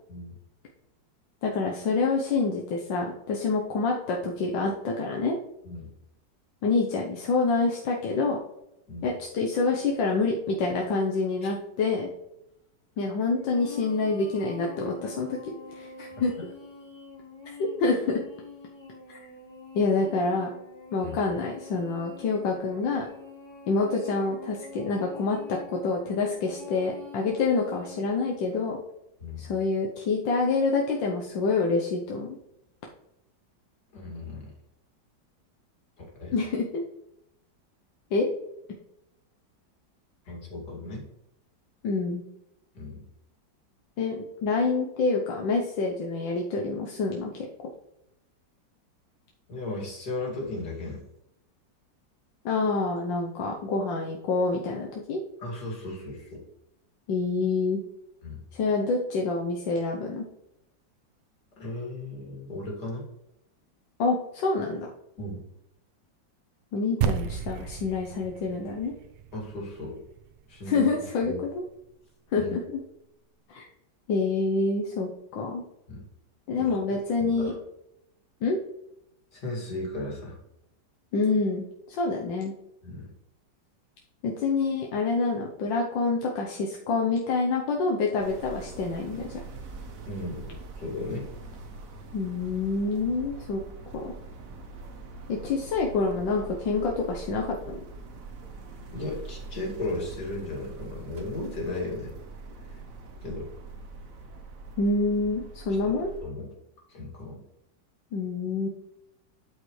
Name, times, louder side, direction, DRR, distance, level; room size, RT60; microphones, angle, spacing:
voice 1, 1.4-5.4 6.6-8.4 9.0-12.1 13.0-16.3 17.6-18.2 19.1-19.2 19.8-20.5 20.9-23.1 23.7-28.8 29.4-32.4 36.3-36.8 38.1-38.3 41.8-42.3 44.0-44.2 44.4-47.3 52.5-55.2 57.1-57.8 58.5-60.3 64.0-64.9 66.7-68.9 70.7-71.6 72.3-72.8 73.5-73.7 74.1-75.6 76.5-77.5 78.4-78.6 81.1-82.5 84.2-89.4 92.1-93.6 93.9-94.1 95.3-97.6 104.8-106.1 108.1-108.7, left 3 dB, 85° left, 0 dB, 1.6 m, -27 dB
Funny alien ship sound long, 13.3-28.1, left 3 dB, 20° left, 0.9 m, -45 dB
voice 2, 33.9-34.5 36.2-36.3 40.3-41.1 42.7-43.1 49.5-51.0 55.4-56.4 58.2-58.4 61.6-63.1 65.2-65.5 69.3-70.0 70.5-70.9 71.2-71.4 72.3-72.5 75.9-76.0 76.6-76.8 77.2-77.5 79.3-80.4 82.8-83.1 90.0-91.3 98.9-102.2 102.7-102.8 103.2-103.5 105.7-105.8 106.2-106.5 106.9-107.4, left 2 dB, 65° left, -2 dB, 3.0 m, -36 dB
sound 1, 67.0-71.5, right 8 dB, 75° right, 1.3 m, -34 dB
sound 2, 88.2-106.3, right 3 dB, 55° right, 1.3 m, -43 dB
12.0 x 5.3 x 3.2 m, 0.82 s
omnidirectional pair, 2.0 m